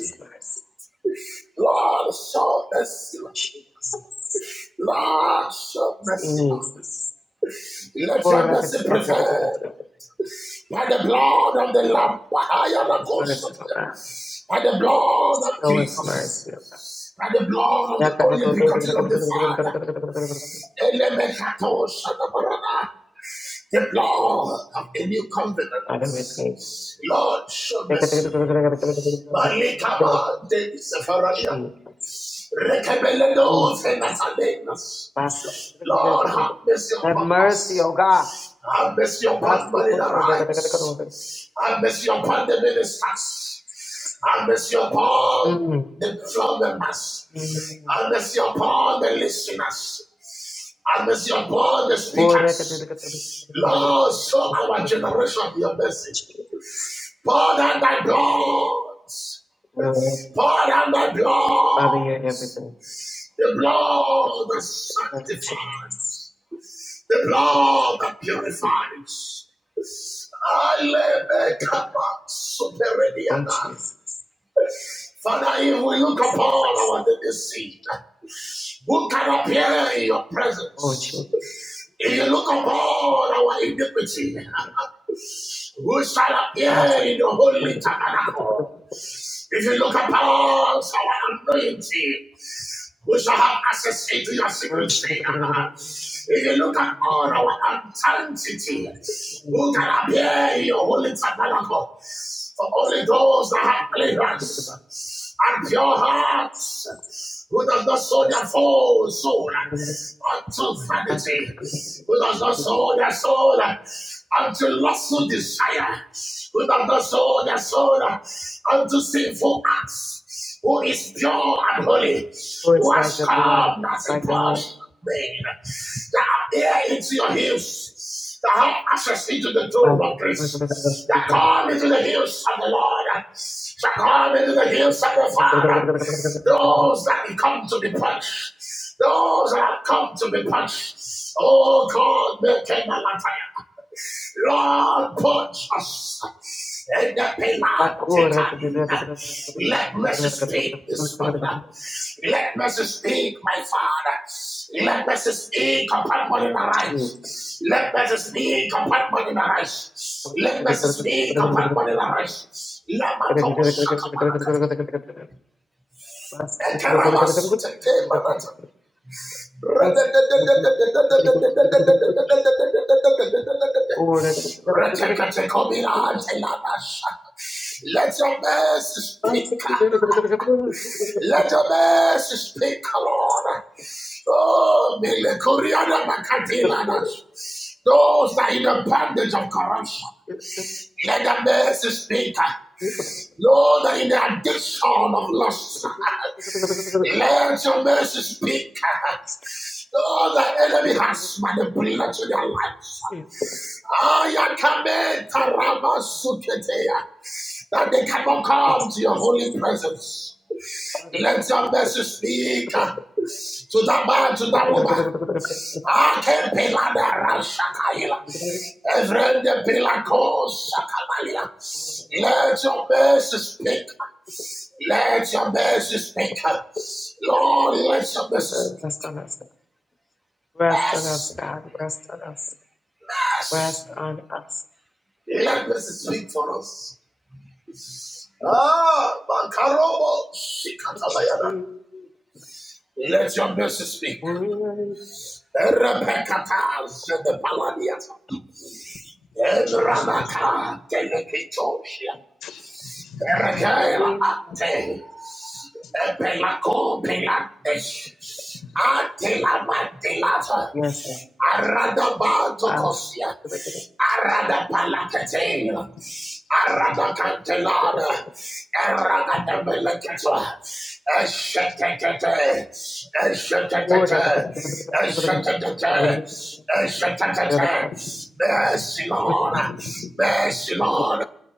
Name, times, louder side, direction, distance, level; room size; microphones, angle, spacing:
voice 1, 1.6-2.8 4.8-5.5 5.8-6.2 8.0-9.5 10.7-13.2 14.5-15.8 17.3-19.6 20.8-21.9 22.3-22.8 23.7-24.6 25.0-25.5 27.0-27.4 27.7-28.0 29.3-30.7 30.9-31.6 32.6-34.5 35.9-36.8 37.2-37.5 38.7-40.4 41.6-43.1 44.2-45.5 46.0-46.9 47.9-49.7 50.9-52.5 53.6-55.9 57.3-58.8 60.4-62.0 63.4-64.6 65.0-65.1 67.1-68.9 70.4-72.1 72.8-73.7 74.6-74.7 75.3-77.2 78.9-80.5 82.0-84.3 84.5-84.6 85.9-88.6 89.5-92.2 93.1-95.7 96.3-97.8 98.0-98.3 98.7-98.9 99.5-101.8 102.6-104.4 105.4-106.5 107.5-109.6 110.2-111.4 112.1-113.7 114.3-115.9 116.5-118.2 118.7-119.8 120.6-121.0 121.2-122.2 122.8-124.0 124.3-124.6 125.1-125.3 126.1-127.6 128.4-130.3 131.1-133.2 133.8-135.8 136.5-138.2 139.0-140.7 141.4-143.4 144.4-145.4 145.7-145.8 146.9-147.9 148.2-148.5 148.9-149.0 149.6-150.2 150.5-151.6 152.2-154.2 154.7-155.2 155.5-156.9 157.6-159.7 160.4-160.8 161.0-162.3 162.9-163.5 166.6-167.3 167.9-168.3 169.7-173.8 174.7-176.8 177.0-177.1 177.9-178.8 179.3-179.8 181.2-183.6 184.3-187.0 187.9-189.8 191.0-192.5 193.4-195.5 196.0-196.2 197.0-198.1 198.4-199.2 199.9-202.7 203.9-207.0 207.7-209.9 211.1-212.9 213.7-215.0 215.9-218.2 218.9-221.4 222.1-223.4 223.6-223.8 224.8-226.6 227.2-228.4 230.7-231.0 233.1-233.4 235.3-235.6 236.1-236.6 238.4-240.2 241.0-241.5 243.0-243.7 244.0-244.1 245.5-246.8 247.3-247.9 249.4-251.2 251.6-251.8 253.2-254.4 254.6-254.8 255.9-257.8 258.8-260.7 261.4-262.9 263.2-263.3 264.0-265.8 266.5-268.2 268.7-270.0 270.2-270.5 271.1-272.6 273.1-274.4 274.9-276.2 276.7-277.9 278.4-279.7 280.2-281.2, right 1 dB, 10° right, 0.5 m, -20 dB
voice 2, 6.2-6.6 8.2-8.6 8.9-9.0 9.4-9.7 13.2-13.4 13.7-13.9 15.6-16.6 18.0-20.4 25.9-26.6 27.9-29.2 30.0-30.2 31.3-31.7 33.5-33.7 35.2-35.5 35.9-36.4 37.0-38.3 39.4-39.6 39.9-41.1 45.4-45.8 47.3-47.6 52.1-53.1 53.6-53.9 59.8-60.2 61.8-62.7 65.1-65.6 73.3-73.7 80.8-81.2 86.7-86.9 87.6-87.7 94.7-95.7 97.3-97.4 99.4-99.8 109.7-109.9 111.1-111.2 111.6-111.7 122.6-123.1 123.4-123.7 124.1-124.6 129.8-130.0 130.4-130.9 131.3-131.4 135.5-136.4 147.8-149.1 149.7-149.8 150.1-150.5 151.0-151.4 156.9-157.1 160.2-160.3 160.7-160.9 161.3-161.7 163.3-164.8 165.2-165.3 166.3-166.5 166.9-167.6 169.8-169.9 170.4-170.6 171.2-171.3 174.0-174.3 174.7-174.8 175.9-176.1 179.2-179.4 179.8-181.2 186.9-187.1 192.8-192.9 196.5-197.1 203.1-203.2 214.7-215.4 218.4-218.6 228.5-229.3 230.6-232.3 233.5-234.4 238.4-238.5 241.1-241.6 241.9-242.1 244.2-245.0 253.8-254.2 258.2-258.3 260.7-261.2 262.7-262.9 267.9-268.0 273.9-274.3 274.6-274.8 275.2-275.4 275.9-276.2 277.5-277.9 279.3-279.4, left 3 dB, 25° left, 0.8 m, -23 dB
voice 3, 249.7-250.3 251.1-251.2 252.4-253.7 258.6-258.7 266.7-267.0 269.3-269.5 274.5-274.6 278.1-278.2 278.7-278.9 279.4-280.1, left 6 dB, 90° left, 1.4 m, -36 dB
22.0 x 8.1 x 4.4 m
cardioid pair, 125°, 0 cm